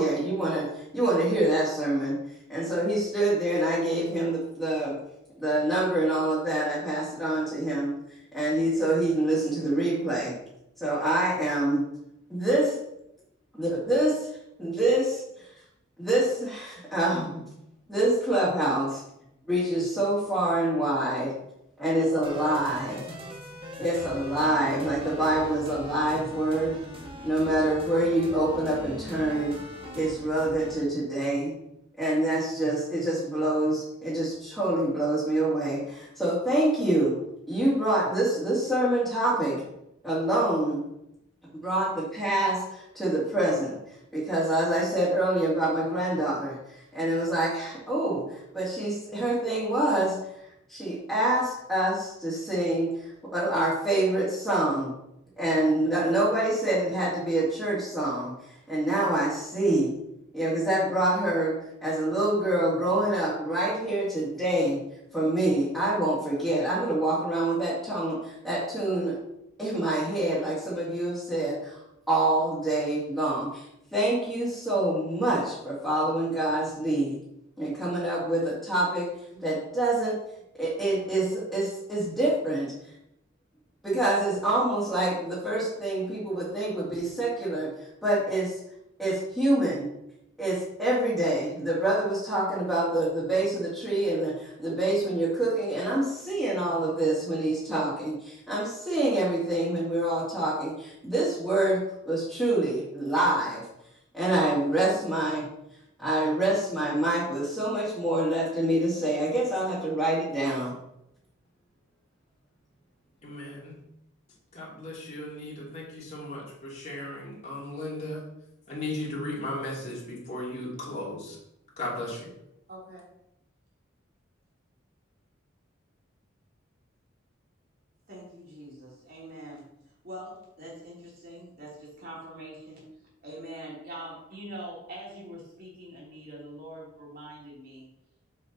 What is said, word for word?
Yeah, you wanna you wanna hear that sermon. And so he stood there, and I gave him the the, the number and all of that. I passed it on to him, and he so he can listen to the replay. So I am this this this this um, this clubhouse reaches so far and wide, and is alive. It's alive, like the Bible is a live word. No matter where you open up and turn, it's relevant to today. And that's just, it just blows, it just totally blows me away. So thank you. You brought this, this sermon topic alone brought the past to the present. Because as I said earlier about my granddaughter, and it was like, oh, but she's, her thing was, she asked us to sing our favorite song. And nobody said it had to be a church song. And now I see, you know, because that brought her as a little girl growing up right here today for me. I won't forget. I'm going to walk around with that tone, that tune in my head, like some of you have said, all day long. Thank you so much for following God's lead and coming up with a topic that doesn't, it, it is it's, it's different. Because it's almost like the first thing people would think would be secular, but it's it's human. It's everyday. The brother was talking about the, the base of the tree and the, the base when you're cooking, and I'm seeing all of this when he's talking. I'm seeing everything when we're all talking. This word was truly live. And I rest my I rest my mic with so much more left in me to say. I guess I'll have to write it down. God bless you, Anita. Thank you so much for sharing. Um, Linda, I need you to read my message before you close. God bless you. Okay. Thank you, Jesus. Amen. Well, that's interesting. That's just confirmation. Amen. Um, you know, as you were speaking, Anita, the Lord reminded me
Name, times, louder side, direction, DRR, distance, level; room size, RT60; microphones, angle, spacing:
voice 1, 0.0-2.2 2.5-4.9 5.4-7.9 8.3-10.3 10.8-11.8 12.3-12.8 13.5-14.2 14.6-15.2 16.0-17.4 17.9-19.0 19.5-21.3 21.8-23.2 23.8-26.8 27.2-29.6 29.9-31.5 32.0-37.2 37.5-39.6 40.0-40.8 41.6-43.8 44.1-46.6 46.9-50.1 50.7-54.9 55.4-58.3 58.7-59.9 60.3-64.8 65.1-69.2 69.6-71.8 72.1-73.6 73.9-77.2 77.6-79.1 79.3-80.2 80.6-82.7 83.8-87.7 88.0-88.5 89.0-89.9 90.4-101.8 102.1-103.6 104.1-105.5 106.0-110.7, right 1 dB, ahead, -11 dB, 2.3 m, -26 dB
sound 1, 22.2-30.8, equal, 25° right, 1.4 m, -41 dB
voice 2, 113.2-113.8 114.5-118.2 118.7-121.4 121.8-122.2, left 1 dB, 35° left, -6 dB, 2.7 m, -36 dB
voice 3, 122.7-123.0 128.1-129.6 130.0-132.8 133.2-137.9, right 1 dB, 45° right, -5 dB, 3.3 m, -43 dB
7.3 x 6.7 x 4.0 m, 0.82 s
head